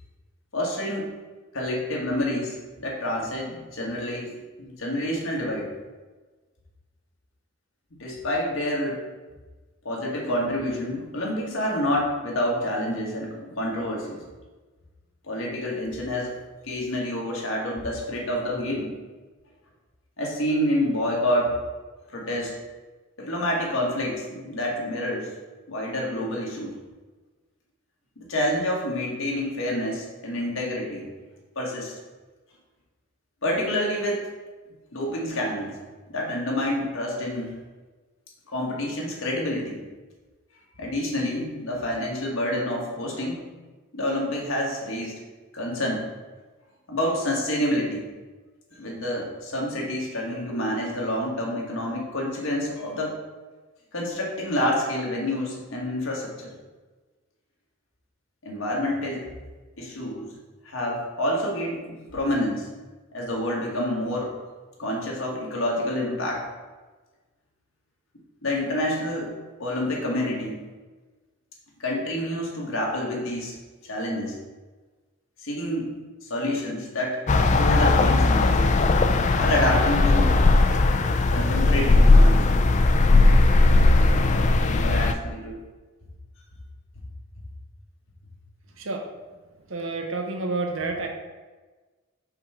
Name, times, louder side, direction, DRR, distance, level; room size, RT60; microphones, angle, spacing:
voice 1, 0.5-1.1 1.5-5.7 8.0-9.0 9.9-14.2 15.2-16.3 16.6-18.9 20.2-21.5 22.1-22.6 23.2-25.3 25.7-26.7 28.2-31.1 31.6-32.0 33.4-34.2 34.9-35.8 36.1-37.5 38.5-39.8 40.8-43.4 43.9-45.1 45.5-46.1 46.9-48.0 48.7-53.1 53.9-56.5 58.4-59.2 59.8-60.3 60.7-62.7 63.1-64.3 64.8-66.5 68.4-69.3 69.6-70.6 71.8-73.5 73.8-74.4 75.4-75.9 76.2-78.9 79.4-80.5 81.2-82.4 84.0-85.6, left 1 dB, 70° left, -2 dB, 1.7 m, -28 dB
sound 1, 77.3-85.1, left 2 dB, 35° left, 0.4 m, -18 dB
voice 2, 89.7-91.1, right 3 dB, 65° right, 4 dB, 0.9 m, -29 dB
5.7 x 3.7 x 5.7 m, 1.3 s
head